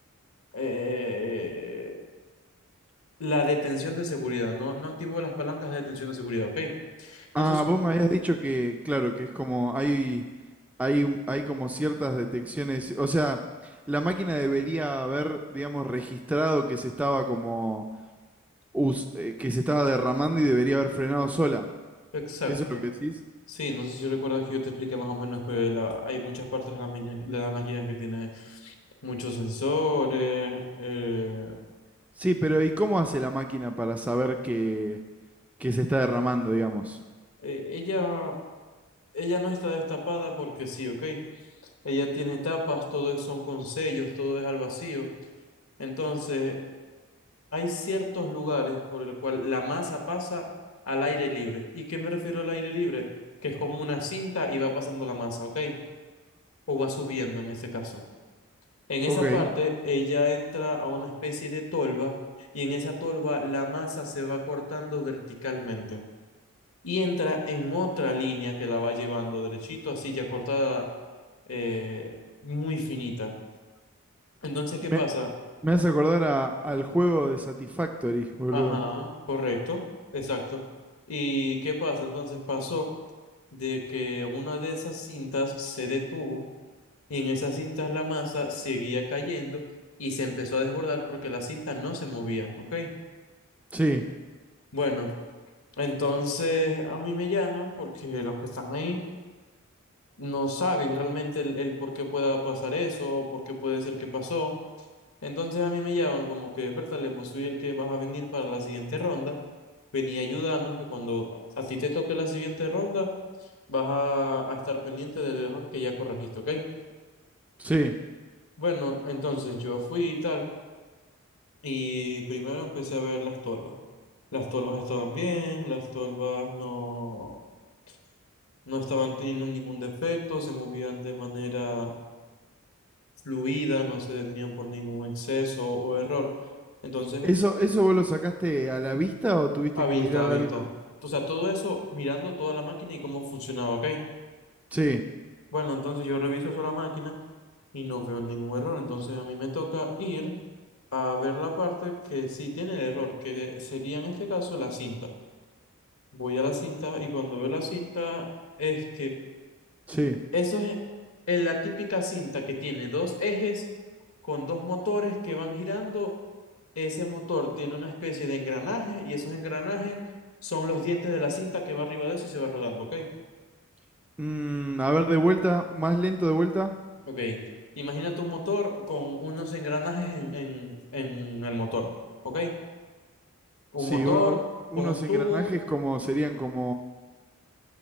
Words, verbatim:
eh, la detención de seguridad, no, no activo las palancas de detención de seguridad, ¿ok? Ah, Entonces, vos me habías dicho que, claro, que es como hay, hay, hay como ciertas detecciones, o sea, la máquina debería haber, digamos, registrado que se estaba como, us- eh, que se estaba derramando y debería haber frenado sola. ¿Eso es exacto. lo que decís? Sí, no sé si recuerdas que yo te expliqué más o menos que la- hay muchas partes de la máquina, de la máquina que tiene muchos sensores. eh, Sí, pero ¿y cómo hace la máquina para saber que, que se está derramando, digamos? eh, ella, ella no está destapada porque sí, ¿ok? Ella tiene tapas, todo eso son con sellos, todo es al vacío. Entonces, hay ciertos lugares por el cual la masa pasa al aire libre. ¿Y qué me refiero al aire libre? Que es como una cinta y va pasando la masa, ¿ok? O va subiendo en este caso. En Ok. esa parte ella entra a una especie de tolva y en esa tolva la masa se va cortando verticalmente y entra en otra línea que la va llevando derechito, así ya cortada, eh, muy finita. Entonces, ¿qué Me, pasa? me hace acordar a- al juego de Satisfactory, boludo. Ajá, correcto, exacto. ¿Y qué pasa? Entonces pasó de que una de esas cintas se detuvo y en esas cintas la masa seguía cayendo y se empezó a desbordar porque la cinta no se movía, ¿ok? Sí. Bueno, entonces a mí me llaman porque los que están ahí no saben realmente el, el por qué pueda pasar eso, por qué puede ser que pasó. Entonces a mí me llaman como que, Bertale, pues soy el que vas a venir para la siguiente ronda. Vení ayudando, que cuando a ti te toque la siguiente ronda, vas a, a estar pendiente del error que ya corregiste, ¿ok? Sí. Bueno, entonces yo fui y tal, y primero empecé a ver las tolvas. Las tolvas estaban bien, las tolvas no, no estaban teniendo ningún defecto, se movían de manera fluida, no se detenían por ningún exceso o error. Entonces, ¿Eso, eso vos lo sacaste a la vista o tuviste a que vista, a mirar vista. algo? O sea, todo eso mirando toda la máquina y cómo funcionaba, ¿ok? Sí. Bueno, entonces yo reviso toda la máquina y no veo ningún error. Entonces a mí me toca ir a ver la parte que sí tiene el error, que sería en este caso la cinta. Voy a la cinta y cuando veo la cinta es que Sí. eso es en la típica cinta que tiene dos ejes con dos motores que van girando. Ese motor tiene una especie de engranaje y esos engranajes son los dientes de la cinta que va arriba de eso y se va rodando, ¿ok? Mm, a ver, de vuelta, más lento de vuelta. Ok, imagínate un motor con unos engranajes en, en- en el motor, ¿ok? Un Sí, motor u- con unos un tubo, engranajes como serían como...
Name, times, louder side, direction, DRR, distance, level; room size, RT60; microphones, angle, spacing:
voice 1, 0.5-2.0 3.2-6.7 7.0-7.6 22.1-22.8 23.5-28.7 29.0-31.6 37.4-38.4 39.1-41.2 41.8-45.1 45.8-46.6 47.5-50.4 50.8-53.0 53.4-55.8 56.7-58.0 58.9-62.1 62.5-66.0 66.8-70.9 71.5-72.2 72.4-73.3 74.4-75.3 78.5-79.8 80.1-80.6 81.1-82.9 83.5-86.4 87.1-89.6 90.0-92.9 94.7-95.1 95.8-99.0 100.2-104.5 105.2-109.4 109.9-111.3 111.6-113.1 113.7-116.6 118.6-120.4 121.6-123.8 124.3-127.3 128.7-131.9 133.2-136.3 136.8-137.3 139.8-140.6 141.0-144.0 145.5-147.1 147.7-150.3 150.9-155.1 156.1-158.3 158.6-159.1 160.3-160.8 161.3-163.6 164.3-166.1 166.8-170.0 170.4-173.1 177.1-177.4 177.8-181.9 182.2-182.5 183.7-184.4 184.8-185.5, left 2 dB, 75° left, 3 dB, 1.1 m, -30 dB
voice 2, 7.3-10.2 10.8-13.4 13.9-17.8 18.7-21.7 22.5-23.1 32.2-35.0 35.6-37.0 59.1-59.5 74.9-75.0 75.6-78.8 93.7-94.1 117.6-117.9 137.2-140.7 144.7-145.0 159.9-160.2 174.2-176.7 183.8-184.4 184.7-186.7, right 1 dB, 5° right, 5 dB, 0.3 m, -26 dB
8.7 x 3.5 x 6.3 m, 1.3 s
head